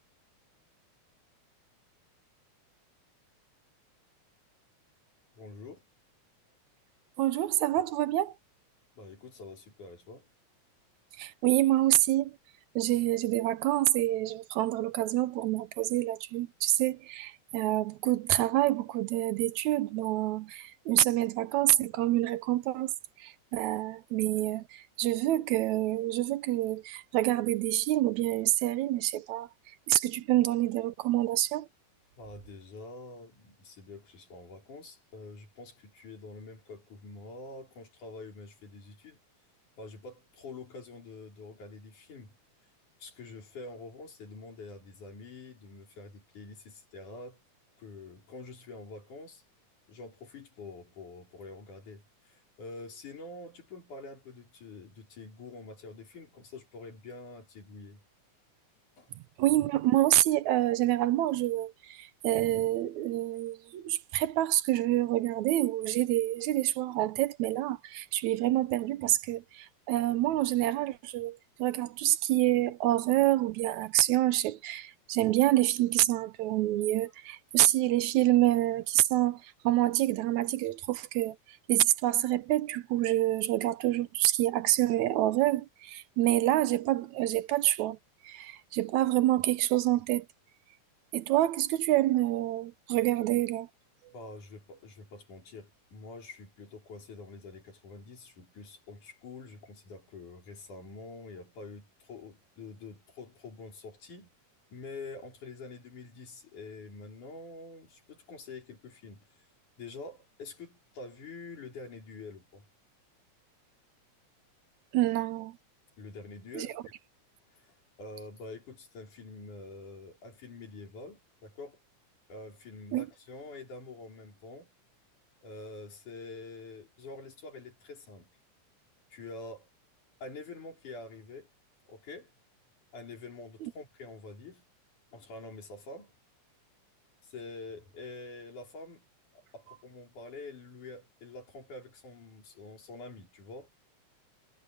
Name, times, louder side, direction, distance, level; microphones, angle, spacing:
voice 1, 5.3-5.8 9.0-10.3 32.2-39.2 39.8-42.3 43.0-47.4 47.8-49.4 49.9-58.0 59.0-59.1 63.9-64.0 94.1-104.3 104.7-109.2 109.8-112.6 116.0-116.8 117.6-117.7 118.0-121.8 122.3-124.7 125.4-128.3 129.1-129.7 130.2-131.5 131.9-132.3 132.9-134.6 135.1-136.1 137.2-139.1 139.3-143.7, left 3 dB, 80° left, 6.4 m, -46 dB
voice 2, 7.2-8.3 11.2-12.3 12.8-22.9 23.2-29.5 29.9-31.7 59.4-81.4 81.7-88.0 88.2-90.3 91.1-93.7 114.9-115.6 116.5-116.8 122.9-123.0 133.6-133.7, right 15 dB, 75° right, 2.0 m, -27 dB
omnidirectional pair, 3.5 m